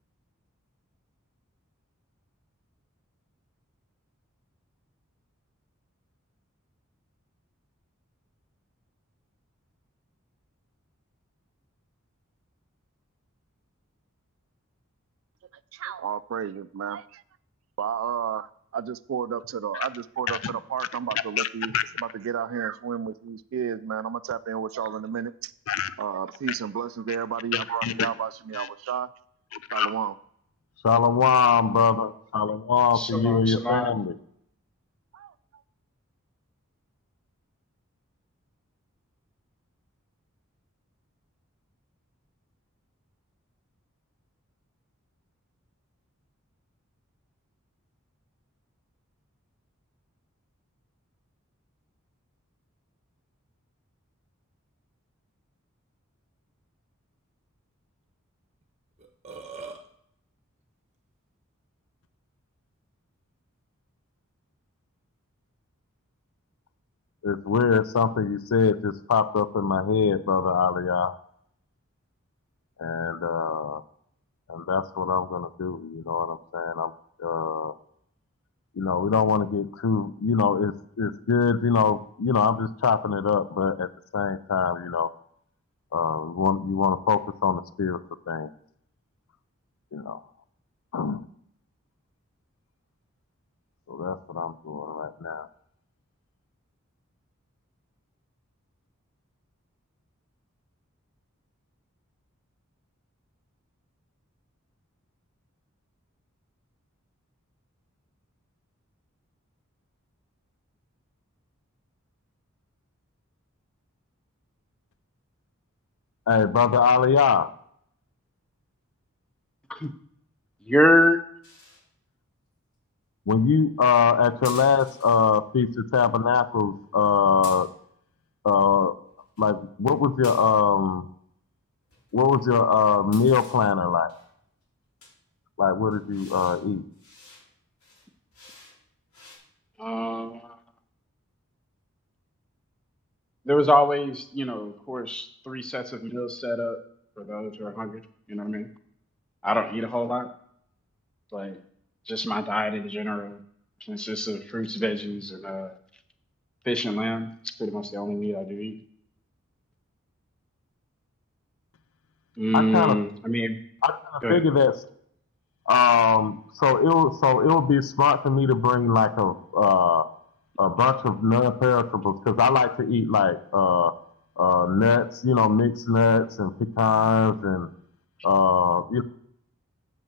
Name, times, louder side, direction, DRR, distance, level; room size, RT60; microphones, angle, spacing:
voice 1, 15.7-17.2 17.8-25.5 26.0-29.1 29.7-30.1 32.4-32.5 35.1-35.3, right 8 dB, 65° right, 18 dB, 0.3 m, -31 dB
voice 2, 27.5-28.1 28.6-28.7 29.7-29.9 30.8-34.1 67.2-71.2 72.8-73.8 74.5-76.9 77.2-77.7 78.8-83.9 84.1-85.1 85.9-88.0 88.3-88.5 89.9-90.2 90.9-91.3 93.9-95.5 116.3-117.5 123.3-127.7 128.4-128.9 129.4-131.1 132.1-134.1 135.6-136.8 162.5-163.0 163.8-164.8 165.7-170.1 170.6-173.9 174.4-177.7 178.2-179.0, left 6 dB, 75° left, 16 dB, 0.4 m, -22 dB
voice 3, 32.9-33.9 119.7-119.9 120.7-121.2 139.8-140.6 143.5-146.8 147.2-148.0 148.3-148.7 149.4-150.3 151.3-151.6 152.1-153.4 153.9-155.7 156.7-157.3 157.6-158.8 162.4-163.6 164.2-164.4, equal, 5° left, 8 dB, 0.5 m, -26 dB
Burping eructation, 58.6-58.7 59.0-59.8, right 4 dB, 30° right, 1.1 m, -40 dB
sound 1, 121.4-121.8 124.4-125.2 127.4-127.9 129.1-129.4 130.2-130.7 131.9-133.6 134.1-134.4 135.0-135.1 135.9-136.6 136.9-137.5 137.8-138.8 139.1-139.4, left 3 dB, 90° left, 3.5 m, -46 dB
7.4 x 5.5 x 7.3 m, 0.68 s
head